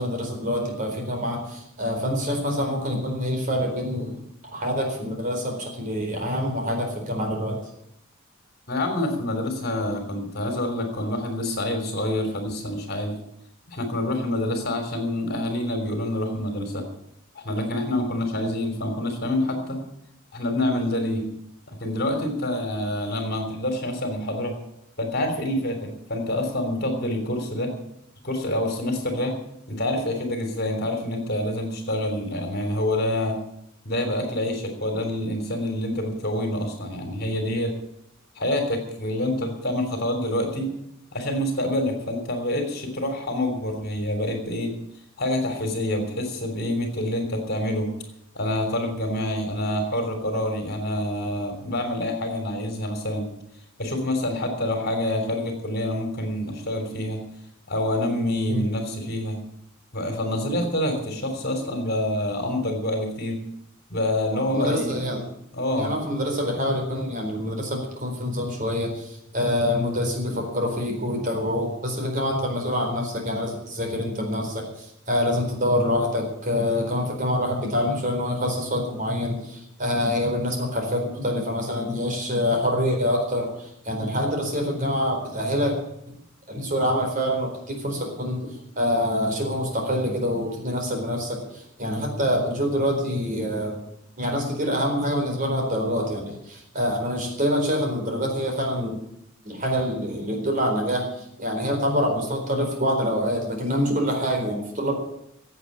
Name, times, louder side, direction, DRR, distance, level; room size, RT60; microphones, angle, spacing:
voice 1, 0.0-7.6 58.5-58.6 64.3-65.3 65.7-85.7 86.1-86.2 86.5-93.8 94.2-99.0 99.4-104.9, equal, 40° right, 2 dB, 4.3 m, -26 dB
voice 2, 8.7-13.2 13.7-16.9 17.4-19.8 20.3-21.3 21.8-24.5 25.0-27.7 28.2-29.4 29.7-33.4 33.9-37.7 38.4-40.7 41.1-44.7 45.2-47.9 48.4-53.3 53.8-57.2 57.7-59.4 59.9-63.4 63.9-65.0 65.5-65.9, left 1 dB, 50° left, 4 dB, 3.4 m, -27 dB
16.5 x 8.2 x 8.6 m, 0.76 s
head